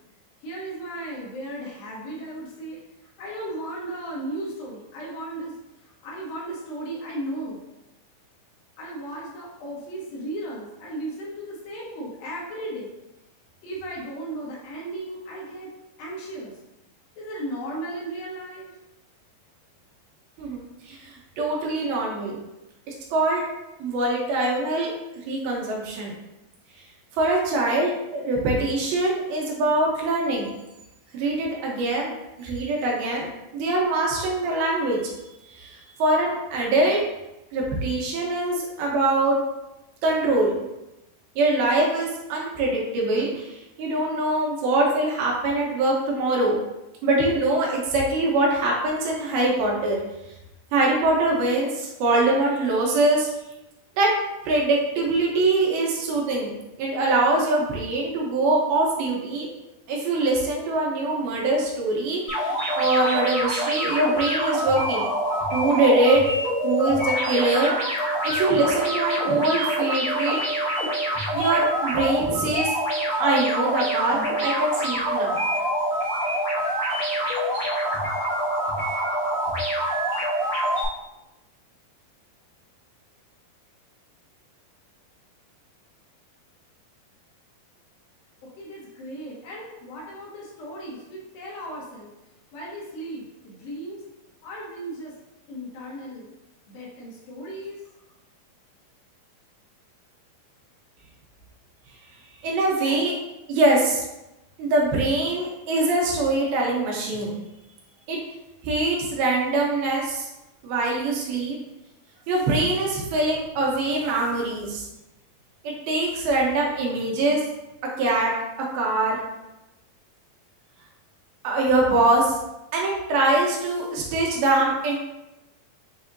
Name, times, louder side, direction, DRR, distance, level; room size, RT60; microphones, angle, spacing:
voice 1, 0.4-2.8 3.2-7.6 8.8-12.9 13.6-15.7 16.0-16.6 17.2-18.7 88.4-92.1 92.5-94.0 94.4-95.1 95.5-96.3 96.7-97.8 102.6-103.0, right 1 dB, 75° left, -4 dB, 2.6 m, -36 dB
voice 2, 20.4-22.4 23.1-23.4 23.8-24.9 25.3-26.1 27.2-30.5 31.1-32.1 32.4-33.3 33.5-35.1 35.6-37.0 37.5-39.4 40.0-40.6 41.4-46.6 47.0-50.0 50.7-53.3 54.0-54.1 54.4-56.5 56.8-59.5 59.9-65.0 65.5-66.2 66.6-67.7 68.2-70.4 71.3-72.7 73.2-75.4 102.4-103.2 103.5-104.0 104.6-107.3 108.1-108.2 108.6-110.3 110.6-111.6 112.3-114.9 115.6-117.4 118.0-118.3 118.7-119.2 121.4-122.4 122.7-125.0, right 2 dB, 75° right, -3 dB, 2.7 m, -23 dB
sound 1, 62.3-80.8, right 1 dB, 55° left, 1.5 m, -26 dB
6.7 x 2.7 x 2.6 m, 0.95 s
omnidirectional pair, 4.4 m